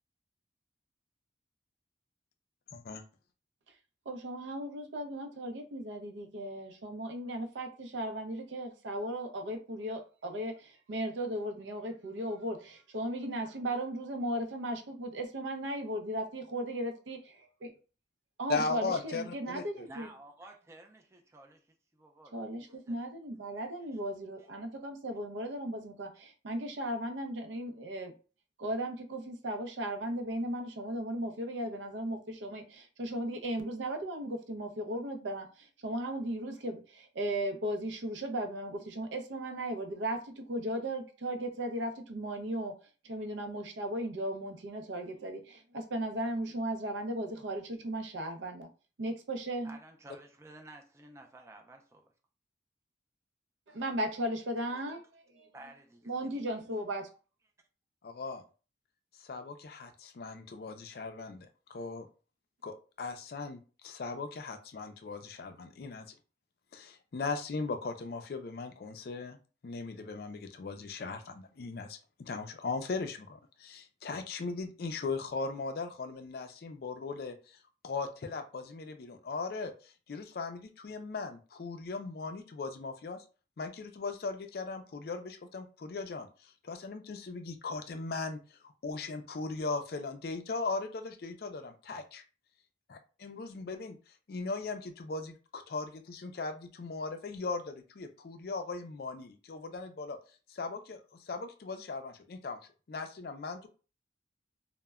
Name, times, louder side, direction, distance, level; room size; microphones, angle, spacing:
voice 1, 2.7-3.0 18.5-19.9 58.0-58.4 59.3-62.1 62.6-66.1 66.7-69.4 69.6-77.4 77.8-79.7 80.1-83.2 83.6-88.4 88.8-92.2 92.9-94.0 94.3-100.2 100.5-101.0 101.3-102.6 102.9-103.7, left 4 dB, 55° left, 0.4 m, -38 dB
voice 2, 4.1-17.7 18.4-20.1 22.3-28.1 28.6-42.7 43.0-48.7 49.0-49.8 53.7-55.5 56.1-57.1, right 1 dB, 85° right, 0.5 m, -36 dB
voice 3, 19.9-21.7 21.9-23.0 23.9-24.0 24.4-24.5 49.6-52.1 55.5-56.6, right 2 dB, 15° right, 0.3 m, -53 dB
2.1 x 2.1 x 3.4 m
head